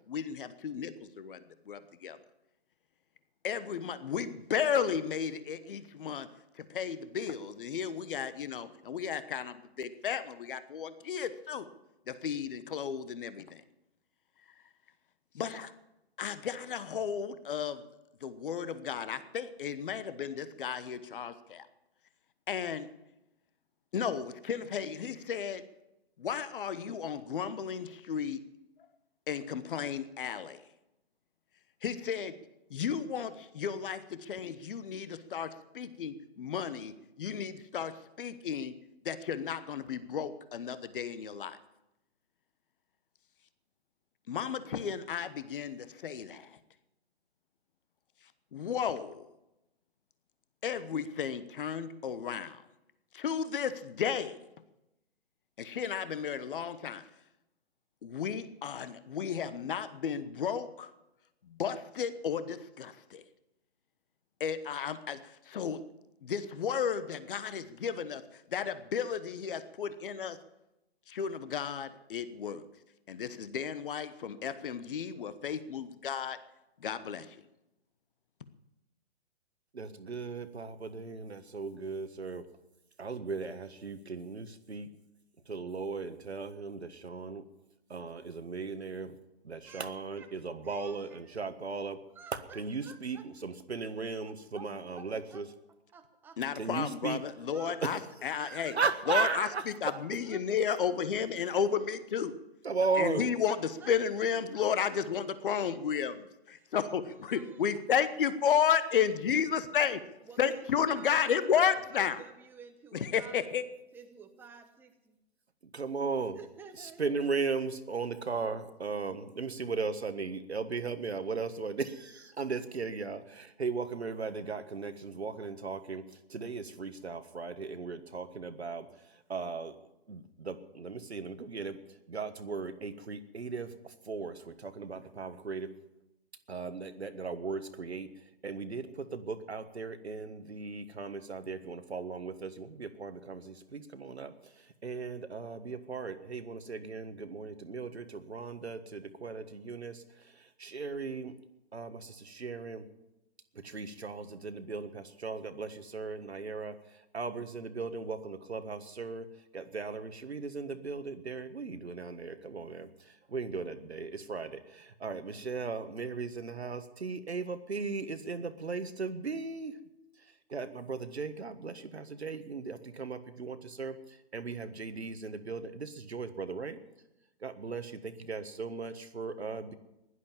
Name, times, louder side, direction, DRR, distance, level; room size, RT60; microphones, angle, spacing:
voice 1, 0.1-2.2 3.4-6.3 6.5-11.7 12.1-13.6 15.3-15.7 16.2-17.8 18.2-21.7 22.5-22.9 23.9-25.6 26.2-28.4 29.3-30.6 31.8-32.4 32.7-38.7 39.0-41.6 44.3-46.6 48.5-49.3 50.6-52.6 53.1-54.4 55.6-57.1 58.0-60.9 61.4-63.2 64.4-65.8 66.2-70.4 71.1-72.6 73.1-76.4 76.8-77.4 96.4-98.8 99.1-102.3 103.0-107.0 107.3-110.0 110.4-112.2 112.9-113.6, left 7 dB, 55° left, 14 dB, 1.2 m, -33 dB
voice 2, 79.7-82.5 83.0-84.9 85.5-87.4 87.9-89.2 89.4-92.0 92.3-95.5 96.5-97.2 97.7-98.0 98.3-99.6 101.4-101.5 102.6-103.3 115.7-116.4 116.8-129.8 130.1-131.8 132.1-135.7 136.5-151.3 151.7-152.8 153.5-159.3 159.5-169.8 170.2-176.8 177.4-179.7, right 4 dB, 80° right, 10 dB, 1.5 m, -37 dB
voice 3, 90.6-91.5 92.1-93.3 94.3-94.7 95.0-95.1 95.3-95.4 95.9-96.4 97.5-97.8 98.4-98.5 99.5-99.6 99.9-100.0 100.3-100.4 102.8-103.9 104.2-104.3 104.5-104.6 105.2-105.3 106.6-106.7 107.1-108.0 110.2-113.4 113.9-115.2 116.3-117.7, right 6 dB, 5° right, 5 dB, 1.0 m, -52 dB
15.5 x 11.5 x 7.3 m, 0.94 s
figure-of-eight pair, 135°, 32 cm